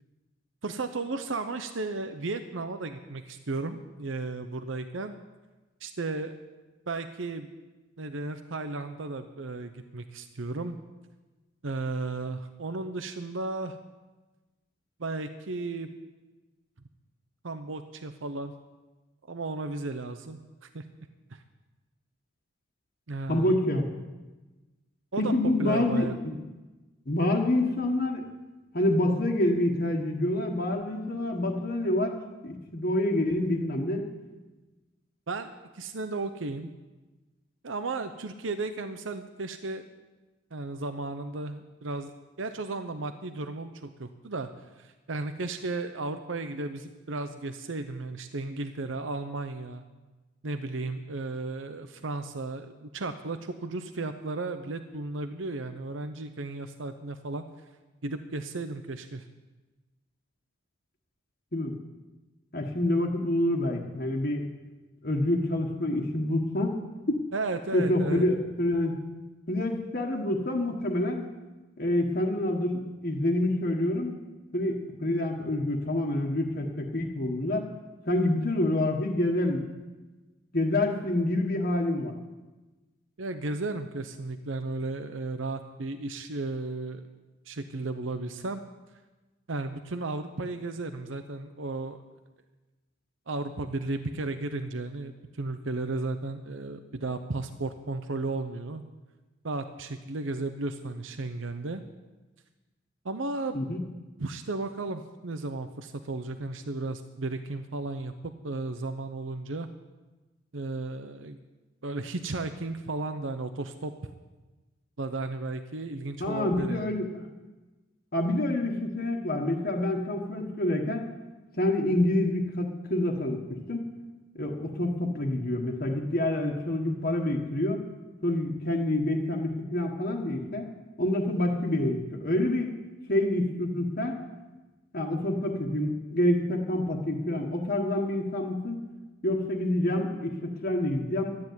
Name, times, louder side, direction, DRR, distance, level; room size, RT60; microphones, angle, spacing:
voice 1, 0.6-5.1 5.8-6.3 6.9-7.5 8.0-10.8 11.6-13.8 15.0-15.9 17.4-18.5 19.3-20.4 20.7-20.8 21.3-21.4 23.1-23.5 25.1-26.2 35.3-36.7 37.6-39.8 40.5-42.1 42.4-44.5 44.8-49.8 50.4-57.4 58.0-59.2 67.3-68.2 83.2-87.1 87.5-88.6 89.5-92.0 93.3-98.8 99.4-101.8 103.0-103.6 104.2-109.7 110.5-111.4 111.8-113.9 115.0-116.9, right 3 dB, 75° right, 9 dB, 0.8 m, -34 dB
voice 2, 23.3-23.9 25.2-26.3 27.0-28.2 28.7-32.2 32.4-34.1 61.5-61.8 62.5-64.4 65.0-66.7 67.1-67.2 67.7-68.9 69.5-71.3 71.8-74.2 74.5-77.6 78.0-79.6 80.5-82.1 103.5-103.8 116.2-117.2 118.1-121.0 121.6-123.8 124.3-127.8 128.2-130.7 131.0-132.7 133.1-134.2 134.9-138.8 139.2-141.4, left 1 dB, 50° left, -1 dB, 1.6 m, -27 dB
13.0 x 9.5 x 9.6 m, 1.2 s
head